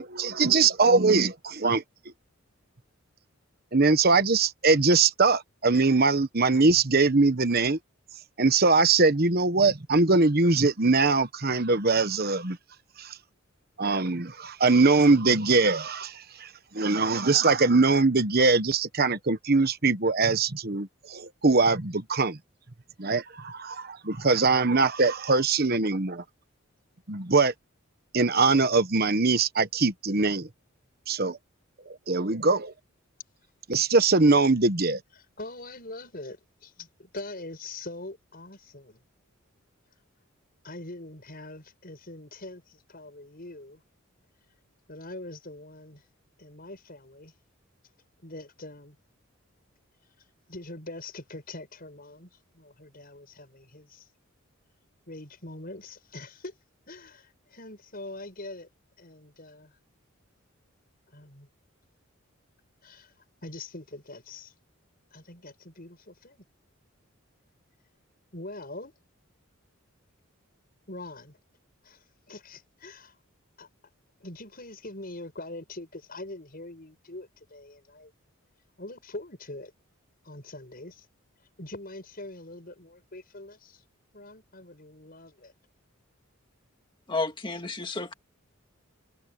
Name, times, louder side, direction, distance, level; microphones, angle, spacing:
voice 1, 0.0-1.8 3.7-7.8 8.4-12.6 13.0-13.2 13.8-22.4 23.0-26.2 27.1-27.5 28.1-30.5 31.1-31.4 31.9-32.7 33.7-35.0, right 3 dB, 45° right, 1.2 m, -22 dB
voice 2, 35.4-39.0 40.6-43.8 44.9-46.0 46.4-47.3 48.2-49.0 50.5-54.1 55.1-56.6 56.9-58.7 59.0-59.8 61.1-61.5 62.8-63.1 63.4-64.5 65.1-66.4 68.3-68.9 70.9-71.4 71.8-73.2 73.6-73.7 74.2-78.1 78.8-79.7 80.2-81.1 81.6-83.8 84.1-85.5, left 2 dB, 45° left, 6.1 m, -43 dB
voice 3, 87.1-88.1, left 3 dB, 20° left, 2.0 m, -31 dB
head